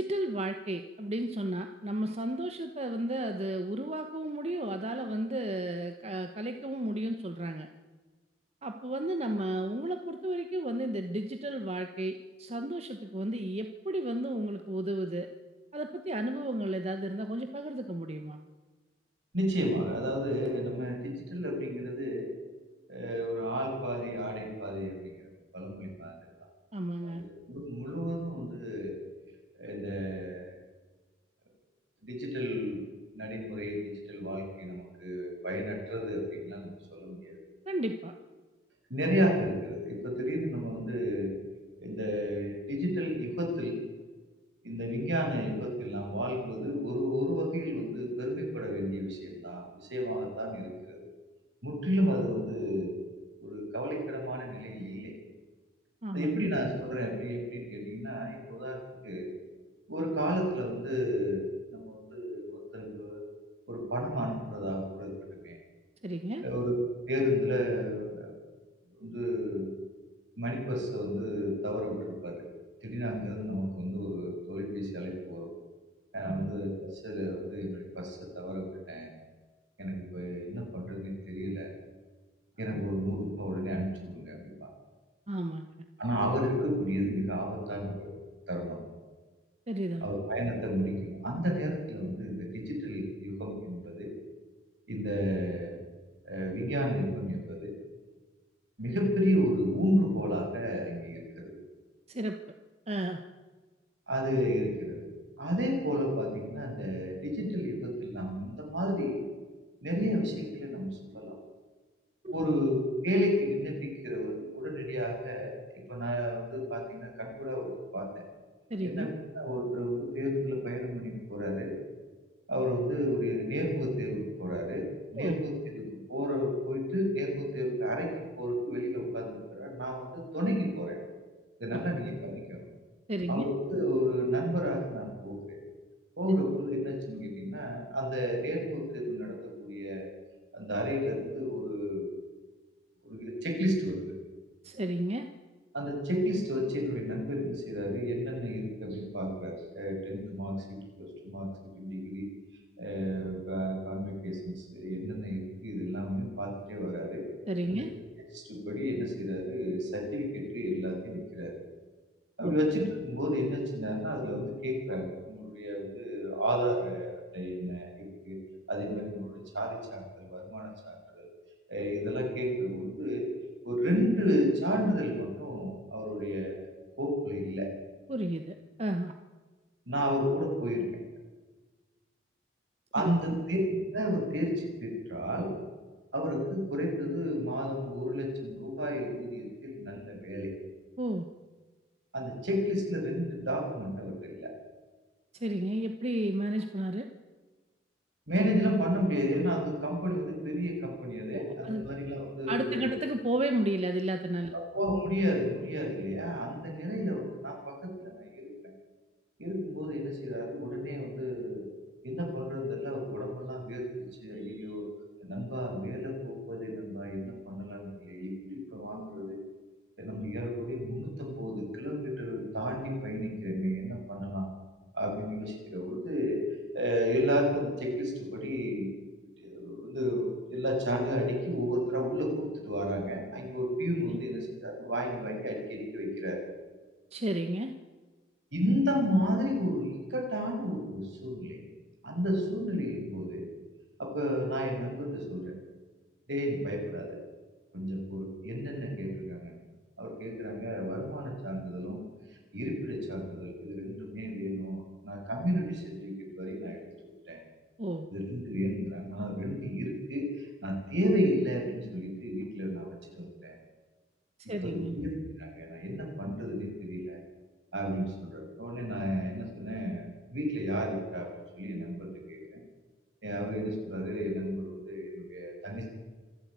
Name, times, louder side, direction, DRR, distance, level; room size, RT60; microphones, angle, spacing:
voice 1, 0.0-7.7 8.6-15.3 15.7-18.4 26.7-27.2 37.7-38.1 56.0-56.5 66.0-66.4 76.2-76.5 82.7-82.8 85.3-85.7 89.7-90.1 102.1-102.4 102.9-103.2 112.2-112.3 118.7-119.1 125.2-125.4 131.7-131.8 133.1-133.5 144.6-145.3 157.5-157.9 162.4-162.5 178.1-179.1 183.0-183.1 191.0-191.3 195.4-197.1 201.3-201.8 202.5-204.5 234.0-234.2 237.1-237.7 257.8-258.1 264.5-264.9, right 1 dB, 35° right, 6 dB, 1.1 m, -33 dB
voice 2, 19.3-22.3 22.9-25.2 25.5-26.1 27.0-28.9 29.6-30.5 32.0-32.8 33.1-37.4 38.9-41.3 41.8-43.8 44.6-51.0 51.6-53.0 53.4-55.1 56.1-59.3 59.9-63.2 63.7-65.1 65.4-65.6 66.4-66.7 67.1-68.3 68.9-69.8 70.4-72.5 72.8-75.5 76.1-79.1 79.8-81.7 82.6-84.7 86.0-88.1 88.5-88.8 90.0-94.1 94.9-95.8 96.2-97.7 98.8-101.6 104.1-105.0 105.4-109.2 109.8-111.3 112.3-115.6 115.9-118.2 118.8-119.1 119.3-121.7 122.5-124.8 125.1-128.1 128.4-131.0 131.6-132.6 133.3-135.6 136.2-140.1 140.5-142.1 143.0-144.0 145.7-151.5 151.8-152.3 152.8-157.2 157.7-157.8 158.3-161.5 162.4-168.4 168.7-171.3 171.7-173.3 173.6-176.5 177.0-177.7 179.9-181.0 182.9-183.6 183.9-185.5 186.1-190.5 192.1-194.5 198.3-203.0 204.5-208.7 209.4-211.7 212.0-214.8 215.2-219.4 220.0-224.5 224.9-226.4 226.7-228.9 229.4-236.4 238.5-241.6 242.0-243.5 244.0-245.5 246.3-247.2 247.7-249.5 250.0-252.0 252.5-256.8 257.3-257.4 258.1-263.6 264.6-265.1 265.4-267.2 267.7-271.3 271.5-272.6 273.2-275.9, equal, 70° right, 2 dB, 6.3 m, -32 dB
26.0 x 13.0 x 9.4 m, 1.3 s
head